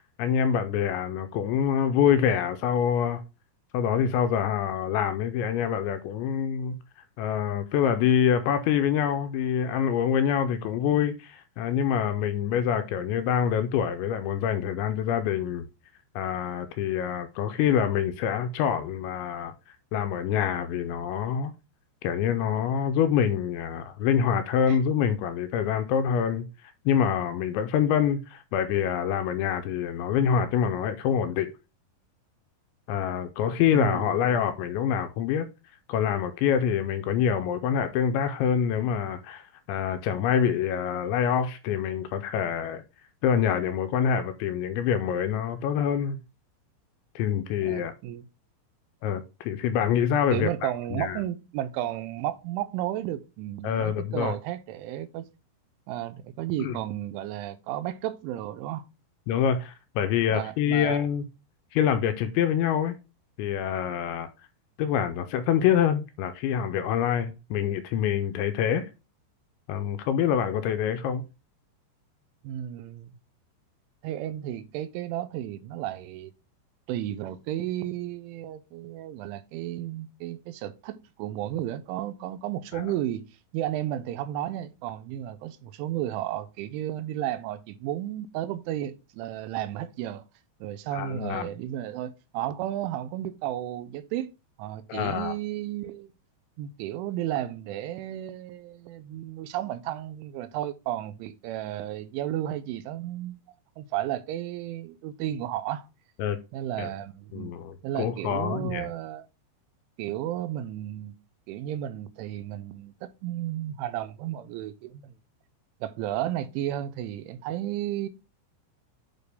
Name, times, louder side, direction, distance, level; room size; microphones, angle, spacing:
voice 1, 0.2-3.2 3.7-6.8 7.2-15.7 16.2-19.5 19.9-21.5 22.0-31.5 32.9-35.5 35.9-42.8 43.2-46.2 47.2-47.9 49.0-50.5 50.9-51.2 53.6-54.3 56.6-56.8 59.3-61.2 61.7-63.0 63.4-64.3 64.8-68.8 69.7-71.3 82.7-82.9 90.9-91.5 94.9-95.3 106.2-106.4 106.8-106.9 107.3-108.9, left 8 dB, 85° left, 2.7 m, -26 dB
voice 2, 33.7-34.4 47.6-48.3 50.3-55.3 55.9-58.9 60.3-61.0 72.4-73.1 74.0-76.3 76.9-90.2 90.6-94.3 94.6-96.1 96.6-103.4 103.8-105.9 106.5-107.5 107.8-109.3 110.0-111.1 111.5-115.1 115.8-118.1, right 12 dB, 85° right, 2.9 m, -33 dB
8.9 x 4.5 x 3.4 m
omnidirectional pair, 5.6 m